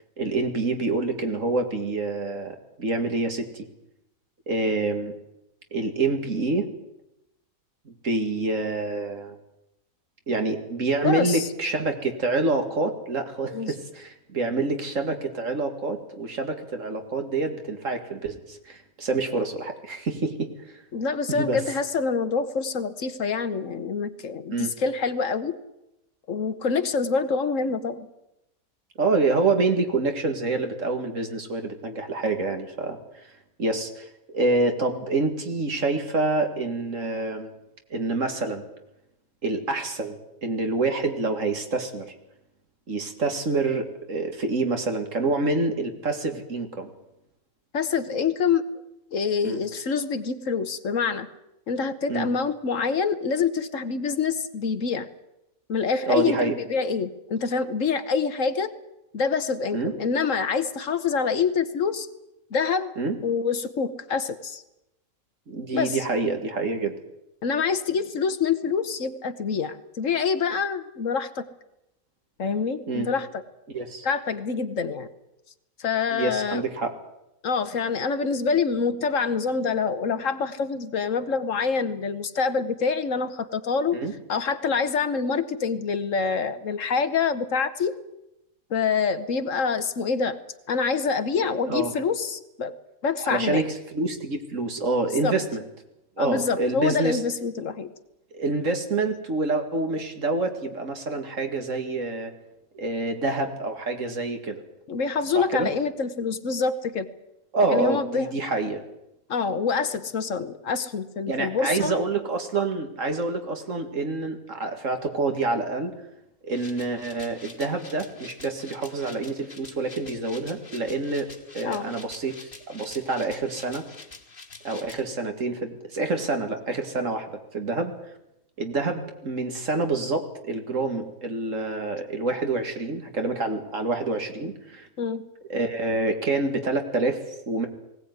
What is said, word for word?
الN B A بيقول لِك إن هو بي بيعمل إيه يا ستّي، آمم الM B A بي يعني بيعمل خلاص. لِك شبكة علاقات لأ خالص، بيعمل لِك شبكة علاقات، وشبكة العلاقات ديّة بتنفعِك في الbusiness، بس هي مش فرص ولا حاجة. لأ، بس أنا بجد بس. حاسة إن الموضوع فرصة لطيفة يعني، إنك دي إمم. skill حلوة أوي، وconnections برضه آه مهمة طبعًا. آه، هو mainly connections هي اللي بتقوّم الbusiness وهي اللي بتنجّح لحاجة يعني ف yes. آآ طَب أنتِ شايفة إن إن مثلًا الأحسن إن الواحد لو هيستثمر، يستثمر آآ في إيه مثلًا كنوع من الpassive income؟ passive income آآ إمم. الفلوس بتجيب فلوس، بمعنى أنت حطيت إمم. amount معيّن لازم تفتح بيه business بيبيع، من الآخر آه، دي أيًا كان حقيقة. بيبيع إيه، أنت فاهم، بيع أي حاجة ده passive income، إمم. إنما عايز تحافظ على قيمة الفلوس، دهب إمم. وصكوك assets. دي دي بس. حقيقة، دي حقيقة جدًا. إنما عايز تجيب فلوس من فلوس يبقى تبيع، تبيع إيه بقى براحتك، فاهمني، أنت إمم. راحتك، yes. بتاعتك دي جدًا يعني. ف yes، عندِك حق. آه، فيعني أنا بالنسبة لي متّبعة النظام ده، لو لو حابة أحتفظ بمبلغ معيّن للمستقبل بتاعي اللي أنا مخططة له، إمم. أو حتى لو عايزة أعمل marketing لل للحاجة بتاعتي، ب بيبقى اسمه إيه ده، أنا عايزة أبيع وأجيب آه. فلوس ب بادفع علشان هناك. الفلوس تجيب فلوس، آه بالضبط. investment. آه بالضبط، هو ده الbusiness الinvestment الوحيد. investment، ولو مش دوّة يبقى مثلًا حاجة زي آآ دهب أو حاجة زي كده، بيحافظوا صح لك على كده؟ قيمة الفلوس، بالضبط كده. آه، يعني هُم آه، دي ب دي حقيقة. آه، وassets مثلًا، أسهم في ال في يعني عايز البورصة. أقول لِك أصلًا عايز أقول لِك أصلًا إن ع في اعتقادي على الأقل، إن الدهب ده مش بس بيحافظ على قيمة الفلوس ولكن بيزوّدها، لإن آآ آه. أنا بصّيت بصّيت على آخر سنة أو آخر سنتين في الد آخر سنة لأ، آخر سنة واحدة في الدهب، الدهب من سنة بالضبط الجرام ال الواحد وعشرين هاكلمِك على ال على الواحد وعشرين إمم. آآ كان بتلات آلاف وم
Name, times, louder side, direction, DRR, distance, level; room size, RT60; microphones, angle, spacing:
voice 1, 0.2-3.7 4.5-5.2 5.7-6.7 7.9-9.4 10.3-20.5 21.3-21.6 24.5-24.7 29.0-33.0 33.6-37.5 37.9-38.6 39.4-42.1 42.9-46.9 49.4-49.6 52.1-52.3 56.1-56.5 59.7-59.9 63.0-63.2 65.5-66.9 72.9-73.1 73.7-74.1 76.1-76.9 83.9-84.1 91.4-91.9 93.2-95.6 96.2-97.2 98.3-102.3 102.7-104.6 105.4-105.7 107.5-108.8 111.3-115.9 116.4-121.3 121.5-123.8 124.6-127.9 128.6-134.9 135.5-137.2 137.5-137.7, right 3 dB, 60° right, 6 dB, 2.5 m, -27 dB
voice 2, 11.0-11.5 13.5-13.7 20.9-25.6 26.3-28.1 47.7-48.6 49.1-51.3 51.7-55.1 55.7-58.7 59.1-62.1 62.5-62.9 63.2-64.6 65.7-66.0 67.4-71.5 72.4-73.4 74.0-75.1 75.8-76.6 77.4-84.0 84.3-87.9 88.7-90.4 90.7-92.7 93.0-93.6 95.2-95.3 96.2-97.9 104.9-107.1 107.7-108.3 109.3-111.9 121.6-121.9 135.0-135.2, left 5 dB, 65° left, 11 dB, 1.5 m, -26 dB
sound 1, 116.5-125.0, left 3 dB, 40° left, 1.8 m, -46 dB
19.5 x 18.0 x 9.6 m, 0.87 s
omnidirectional pair, 1.5 m